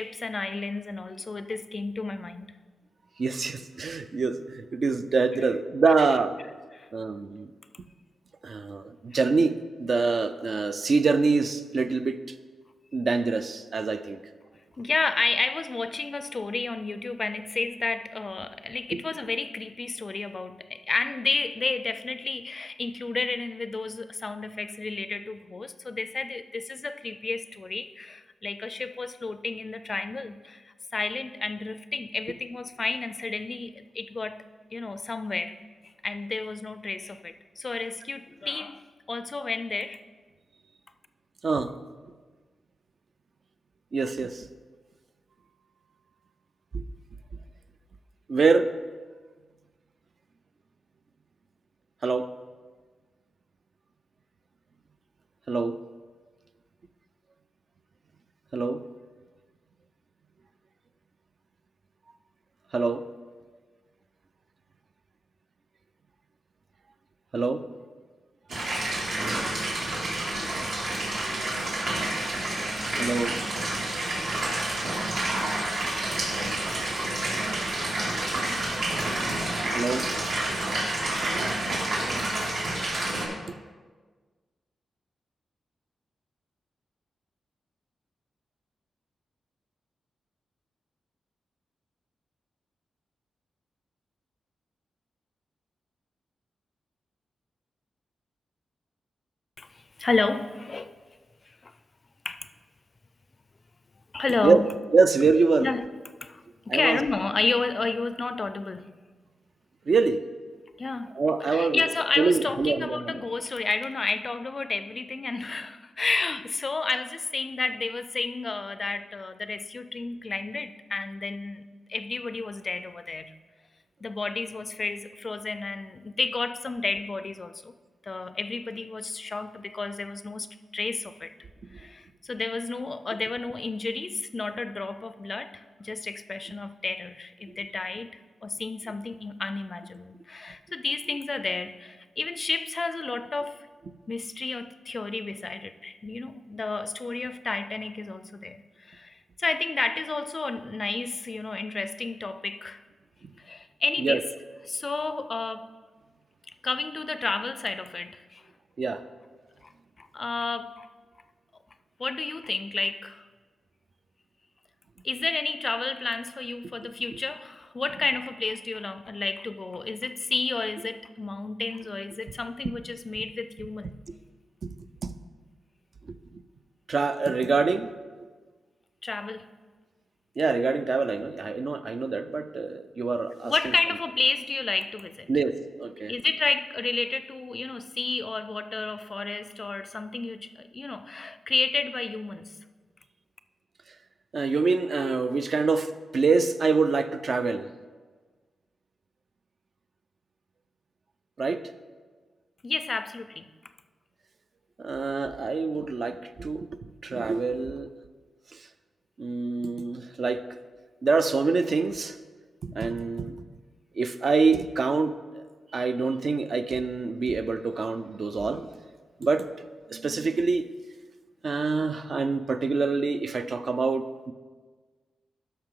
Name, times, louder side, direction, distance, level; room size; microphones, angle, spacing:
voice 1, 0.0-2.6 6.7-6.9 14.8-30.6 30.9-34.4 34.7-35.6 35.8-40.0 99.6-100.9 101.5-101.7 102.2-102.5 104.1-104.7 105.6-105.9 106.2-108.9 110.8-121.6 121.9-123.3 124.0-127.7 128.0-131.3 131.7-143.6 144.1-152.8 153.4-154.2 154.7-155.7 156.6-158.4 160.0-160.9 162.0-163.2 165.0-173.9 179.0-179.5 183.4-185.3 186.1-192.6 202.6-203.5, left 3 dB, 35° left, 0.4 m, -31 dB
voice 2, 3.2-6.5 6.9-7.5 8.4-12.2 12.9-14.2 41.4-41.7 43.9-44.5 46.7-46.8 48.3-48.7 52.0-52.3 55.5-55.8 58.5-58.8 62.7-63.0 67.3-67.6 73.0-73.3 79.7-80.1 104.4-104.6 104.9-105.7 106.7-107.0 109.9-110.2 111.2-111.8 112.2-113.2 154.0-154.2 158.8-159.0 174.6-174.7 175.0-175.1 176.9-177.9 180.4-183.5 185.3-186.1 194.3-197.7 201.4-201.6 204.8-206.7 207.0-207.9 209.2-210.4 211.0-212.2 212.6-213.3 214.0-215.1 215.7-218.7 219.2-219.5 219.9-220.7 221.4-224.3, right 4 dB, 55° right, 0.4 m, -25 dB
sound 1, 68.5-83.3, right 1 dB, 75° right, 2.1 m, -29 dB
12.5 x 5.7 x 3.7 m
wide cardioid pair, 105°, 0 cm